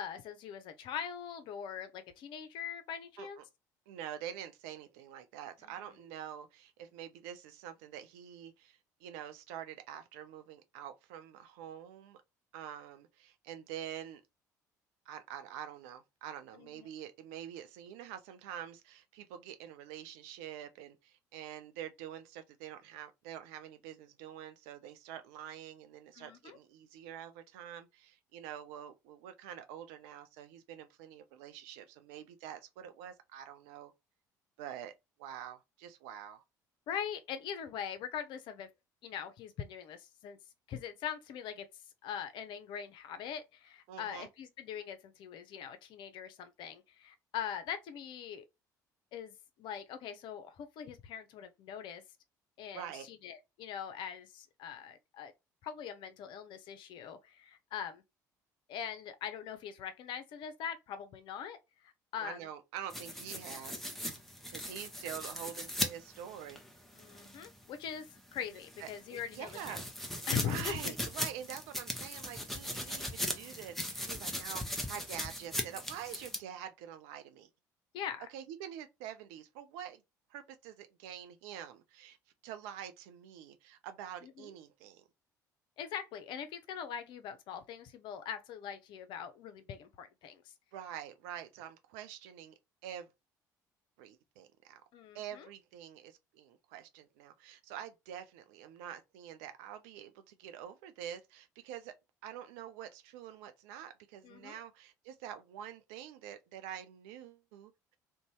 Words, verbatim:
uh, since he was a child or like a teenager by any Mm-mm. chance? No, they didn't say anything like that. So I don't know if maybe this is something that he, you know, started after moving out from home. Um, and then I, I I don't know. I don't know. Mhm. Maybe it maybe it's, so you know how sometimes people get in a relationship and and they're doing stuff that they don't have they don't have any business doing, so they start lying and then it starts Mhm. getting easier over time. You know, well, well we're kind of older now, so he's been in plenty of relationships. So maybe that's what it was. I don't know. But wow, just wow. Right? And either way, regardless of if, you know, he's been doing this since, because it sounds to me like it's, uh, an ingrained habit, uh, if Mhm. he's been doing it since he was, you know, a teenager or something, uh, that to me is like, okay, so hopefully his parents would have noticed and Right. seen it, you know, as, uh, uh, probably a mental illness issue, um, and I don't know if he's recognized it as that, probably not, I um know. I don't think he has, because he's still holding to his story. Mhm. Which is crazy Uh, because you y- already know the yeah. truth. Right, right, and that's what I'm saying, like, "Dude, you didn't even do this." He's like, "No, my dad just said it." Why is your dad gonna lie to me? Yeah. Okay, he's in his seventies. For what purpose does it gain him f to lie to me about Mhm. anything? Exactly, and if he's gonna lie to you about small things, he will absolutely lie to you about really big important things. Right, right, so I'm questioning everything now. Mhm. Everything is being questioned now. So I definitely am not seeing that I'll be able to get over this because I don't know what's true and what's not because Mhm. now just that one thing that that I knew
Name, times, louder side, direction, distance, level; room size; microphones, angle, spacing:
voice 1, 0.0-3.4 5.6-5.7 16.6-16.9 26.2-26.6 36.9-38.7 39.0-40.4 40.7-41.7 42.0-48.4 49.1-52.0 52.6-55.3 55.6-58.0 58.7-62.4 66.9-69.8 70.3-70.8 77.9-78.3 84.2-84.5 85.8-90.5 94.9-95.5 104.2-104.6, left 8 dB, 55° left, 0.5 m, -42 dB
voice 2, 3.9-12.2 12.5-14.2 15.1-33.9 34.6-34.9 35.2-36.4 43.9-44.3 52.7-53.1 62.2-64.1 64.5-66.6 68.8-69.9 70.4-77.5 78.3-80.0 80.3-82.2 82.4-85.0 90.7-93.1 94.0-94.8 95.1-101.9 102.2-108.0, right 10 dB, 65° right, 0.5 m, -46 dB
sound 1, 62.9-67.6 68.0-76.4, equal, ahead, 0.7 m, -39 dB
2.6 x 2.2 x 3.0 m
figure-of-eight pair, 55°, 10 cm